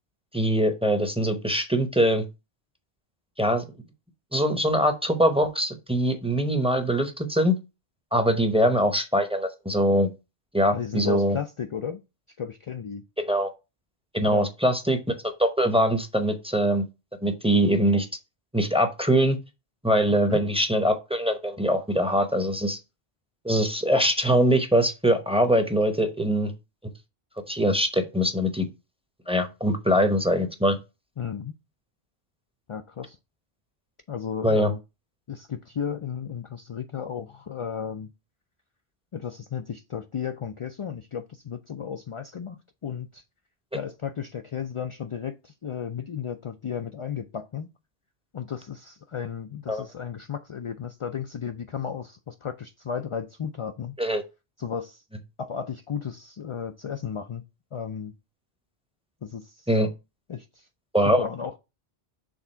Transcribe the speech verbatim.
Die, äh das sind so bestimmte, ja, so so 'ne Art Tupperbox, die minimal belüftet sind, aber die Wärme auch speichern. Das sind so, Ah, die ja, wie sind so aus so Plastik, oder? Ich glaube, ich kenne die. genau, genau Ja. aus Plastik mit so Doppelwand, damit, ähm damit die eben nicht nicht abkühlen, weil, äh, wenn die schnell abkühlen, dann werden die auch wieder hart. Also, es ist es ist erstaunlich, was für Arbeit Leute in in Tortillas stecken müssen, damit die, na ja, gut bleiben, sage ich jetzt mal. Mhm. Ja, krass. Also, Aber ja. ähm, es gibt hier in in Costa Rica auch, ähm, etwas, das nennt sich Tortilla con Queso und ich glaube, das wird sogar aus Mais gemacht und da ist praktisch der Käse dann schon direkt, äh, mit in der Tortilla mit eingebacken und das ist ein das Ja. ist ein Geschmackserlebnis. Da denkst du dir: „Wie kann man aus aus praktisch zwei drei Zutaten Mhm. sowas abartig Gutes, äh, zu essen machen?“ Ähm, das ist Mhm. echt super Wow. und auch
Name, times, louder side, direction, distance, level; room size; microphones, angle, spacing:
voice 1, 0.3-2.3 3.4-3.6 4.3-7.5 8.1-10.1 10.5-11.4 13.2-13.5 14.1-15.1 15.4-16.8 17.2-18.1 18.5-19.4 19.8-22.8 23.4-26.5 27.5-28.7 29.3-30.8 34.4-34.7 49.7-49.8 54.0-54.2 59.7-59.9 60.9-61.2, equal, 5° right, 0.7 m, -22 dB
voice 2, 10.7-12.0 12.4-13.0 14.3-14.5 20.3-20.4 31.2-31.6 32.7-33.2 34.1-34.8 35.3-38.1 39.1-43.2 43.7-47.7 48.3-54.0 54.6-55.0 55.4-57.4 57.7-58.1 59.2-59.7 60.3-60.7 61.0-61.6, left 7 dB, 55° left, 0.3 m, -34 dB
6.3 x 3.5 x 4.3 m
omnidirectional pair, 1.1 m